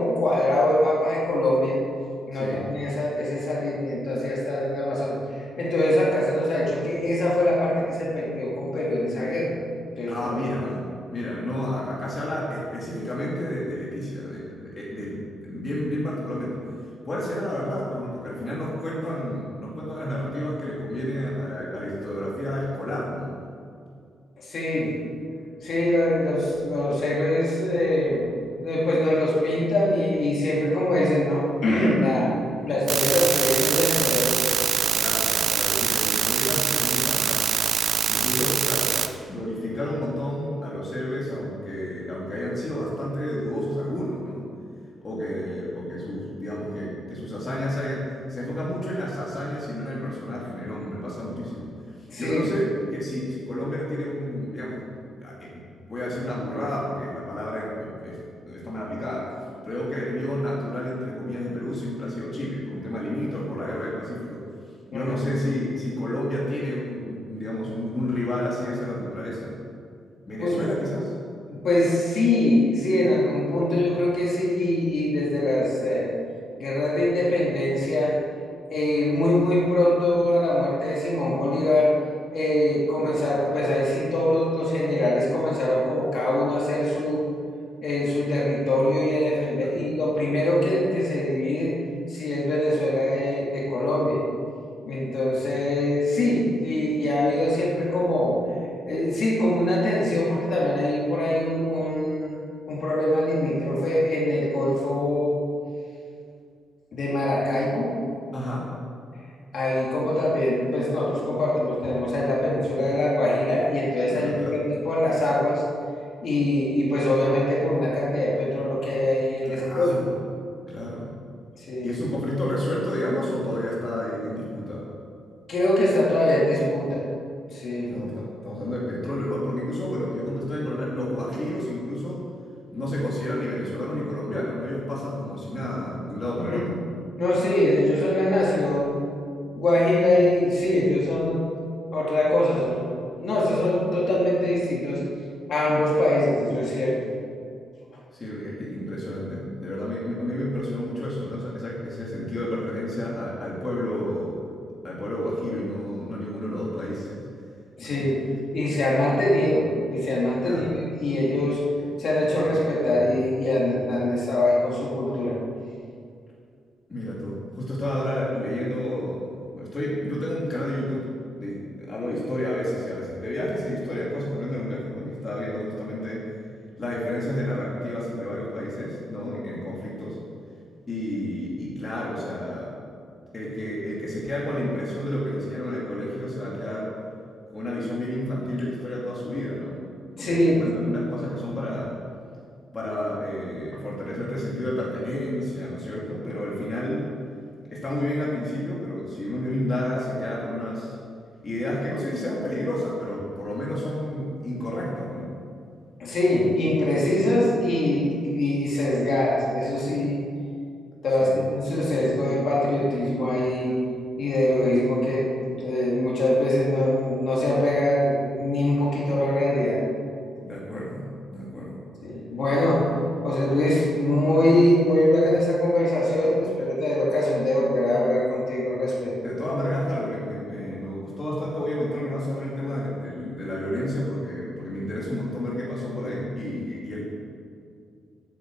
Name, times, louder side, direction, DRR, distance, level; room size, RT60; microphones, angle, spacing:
voice 1, 0.0-1.8 2.3-9.6 10.0-10.4 24.4-24.9 25.6-28.2 28.6-32.4 32.6-34.4 52.1-52.5 64.9-65.3 70.4-70.6 71.5-76.1 76.6-78.2 78.7-81.9 82.3-87.2 87.8-91.8 92.1-94.2 94.8-98.4 98.8-102.4 102.7-105.4 106.9-107.9 109.5-115.6 116.2-120.0 121.6-121.9 125.5-127.0 127.5-127.9 136.4-136.6 137.2-139.1 139.6-141.5 141.9-142.9 143.2-145.0 145.5-147.0 157.8-158.2 158.5-161.6 162.0-165.4 190.2-190.6 206.0-210.2 211.0-213.8 214.2-219.8 222.0-222.9 223.2-229.1, left 1 dB, 50° left, -4 dB, 2.7 m, -23 dB
voice 2, 2.3-2.6 10.1-16.6 17.1-23.3 34.9-37.6 38.1-39.0 39.3-44.5 45.0-51.7 52.2-54.8 55.2-55.6 55.9-58.2 58.5-59.4 59.6-64.4 64.9-69.6 70.3-71.1 89.5-89.7 108.3-108.7 114.1-114.6 119.4-120.2 120.7-121.1 121.8-124.8 127.9-132.2 132.7-136.8 148.1-154.4 154.8-157.2 157.9-158.0 160.4-160.7 166.9-171.1 171.3-176.3 176.8-180.2 180.9-182.7 183.3-186.9 187.5-189.9 190.2-192.0 192.7-197.1 197.7-200.9 201.4-205.3 211.2-211.4 220.4-221.8 229.2-237.0, left 1 dB, 25° left, -6 dB, 2.2 m, -30 dB
rotosource general sonic, 32.9-39.1, right 9 dB, 85° right, 0.5 m, -23 dB
8.7 x 8.2 x 7.7 m, 2.3 s
wide cardioid pair, 165°, 0 cm